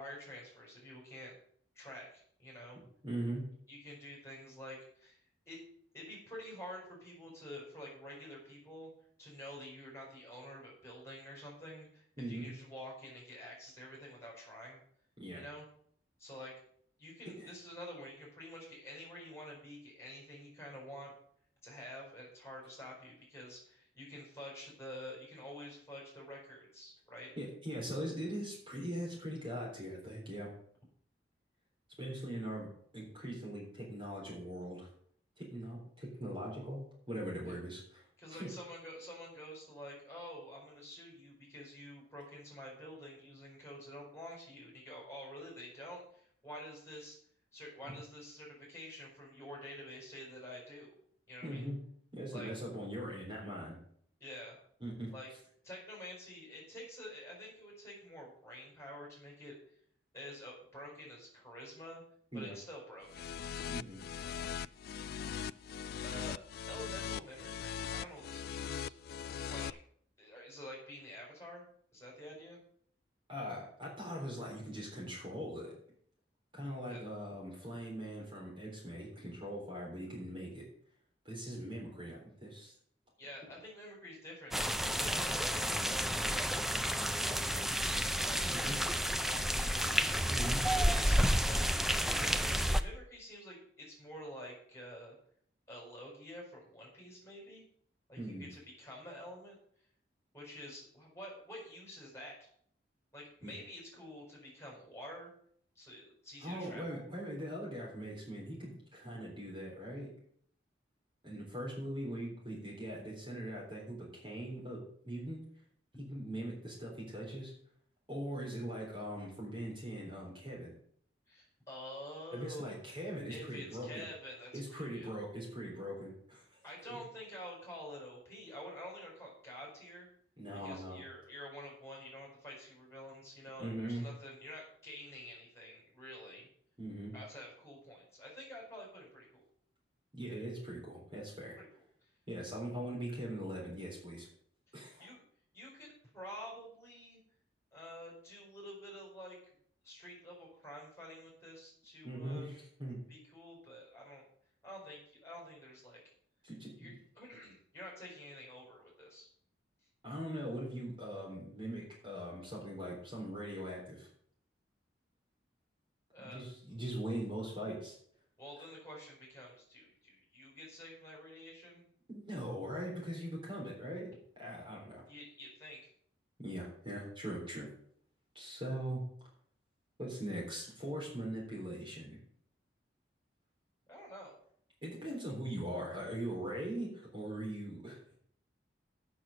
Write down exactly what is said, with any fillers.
wire transfers that people can't track, you know? Mhm. You can do things like it it'd be pretty hard for people to for, like, regular people to know that you're not the owner of a building or something if you can Mhm. just walk in and get access to everything without trying, you Yeah. know? So, like, you can Yeah. this is another one, you can pretty much get anywhere you wanna be, get anything you kinda want to have, and it's hard to stop you because you can fudge the you can always fudge the records, right? Yeah, yeah, so it's, it is pretty, yeah, it's pretty god tier, I think, yeah. Especially in our increasingly technological world. Techno technological? Whatever the word is. Because like someone go someone goes to like, oh, I'm gonna sue you because you broke into my building using codes that don't belong to you, and you go, oh, really? They don't? Why does this cer why does this certification from your database say that I do? You know what I mean? hmm It's a Like, mess up on your end, not mine. yeah, hmm like technomancy. It takes a. I think it would take more brain power to make it as uh, broken as charisma, but it's Yeah. still broken. hmm Uh, elemental memory trainer. I don't know what this means. Like, is it like being the avatar? Is that the idea? Uh, I thought it was like you can just control it. Kind of like Uh, um, Flame Man from X-Men. He can control fire, but he can make it. But this is mimicry. I- This. yeah, I think mimicry is different. hmm Mimicry seems like it's more like uh, a Logia from One Piece, maybe. Like you get hmm to become the element, which is what what use is that? Like Yeah. maybe it's cool to become water, so it's easy to Oh, wait, travel. wait, wait. The other guy from X-Men, he could kind of do that, right? In the first movie, where you, where the guy, the senator, I think, who became a mutant, he can mimic the stuff he touches. Or is it like um from Ben ten, um Kevin? I guess like Oh, Kevin is if pretty it's broken. Kevin, that's It's pretty pretty. broke. It's pretty broken. I don't think I would call it O P. I would. I don't think I would call it God tier No, because no. you're you're a one of one. You don't have to fight supervillains. You know, there's Mm-hmm. nothing. You're not gaining anything really Mm-hmm. outside of cool points. I think I'd probably put it pretty cool. Yeah, it's pretty cool. That's fair. Pretty cool. Yes, I'm, I want to be Kevin eleven. Yes, please. You you could probably uh do a little bit of like street level crime fighting with this to uh Mm-hmm. be cool, but I don't I don't think I don't think there's like you're you're not taking anything over with this. I don't know. What if you um mimic um something like something radioactive? You Uh, just you just win most fights. well, then the question becomes, do do you get sick from that radiation? No, right? Because you become it, right? I, I don't know. You you think? Yeah, yeah, true, true. So, what's next? Force manipulation. I don't know. It depends on who you are. Are you a Ray or are you?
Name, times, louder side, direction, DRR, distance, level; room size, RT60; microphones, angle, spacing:
voice 1, 0.0-1.3 1.7-2.8 3.7-5.2 5.5-5.6 5.9-8.9 9.2-14.8 15.3-15.6 16.2-16.5 17.0-21.1 21.6-27.3 37.5-37.6 38.2-47.2 47.5-51.0 51.3-51.7 52.3-52.5 54.2-54.6 55.1-55.3 55.6-59.5 60.1-62.0 62.3-63.3 66.0-66.4 66.7-68.9 69.4-69.7 70.2-71.6 71.9-72.6 76.9-77.1 83.2-86.8 87.1-88.8 89.2-89.9 90.6-91.6 92.1-95.2 95.7-97.7 98.1-99.6 100.3-102.4 103.1-105.3 105.7-107.0 121.3-122.8 123.3-124.5 124.9-125.1 126.6-130.1 130.5-136.5 137.1-139.4 141.6-141.7 142.0-142.1 144.7-145.2 145.5-147.2 147.7-149.4 149.8-152.5 153.1-154.3 154.6-156.0 156.8-159.3 166.1-166.4 168.4-171.9 175.1-175.9 183.9-184.4, left 1 dB, 15° left, -2 dB, 4.7 m, -49 dB
voice 2, 3.0-3.5 12.2-12.5 15.2-15.4 17.4-17.5 27.4-30.5 32.0-32.7 32.9-34.9 35.4-38.0 38.3-38.5 47.8-48.0 51.4-51.8 52.1-53.8 54.8-55.1 62.3-62.6 63.7-64.0 73.3-75.7 76.5-80.6 81.3-82.7 83.4-83.5 88.5-88.8 90.3-90.7 98.2-98.5 103.4-103.5 106.4-110.1 111.2-115.4 116.0-117.5 118.1-120.7 122.3-124.0 124.5-126.6 126.9-127.0 130.4-131.0 133.6-134.1 136.8-137.1 140.1-141.6 142.3-144.3 144.7-145.1 152.0-153.0 156.4-156.9 160.0-164.1 166.2-168.0 172.1-175.0 176.4-177.7 178.4-179.0 180.0-182.2 184.8-188.0, right 1 dB, 30° right, -3 dB, 3.7 m, -41 dB
sound 1, 63.1-69.7, left 7 dB, 60° left, 0.3 m, -40 dB
sound 2, 84.5-92.8, equal, ahead, 0.5 m, -31 dB
8.7 x 6.4 x 7.8 m, 0.62 s
head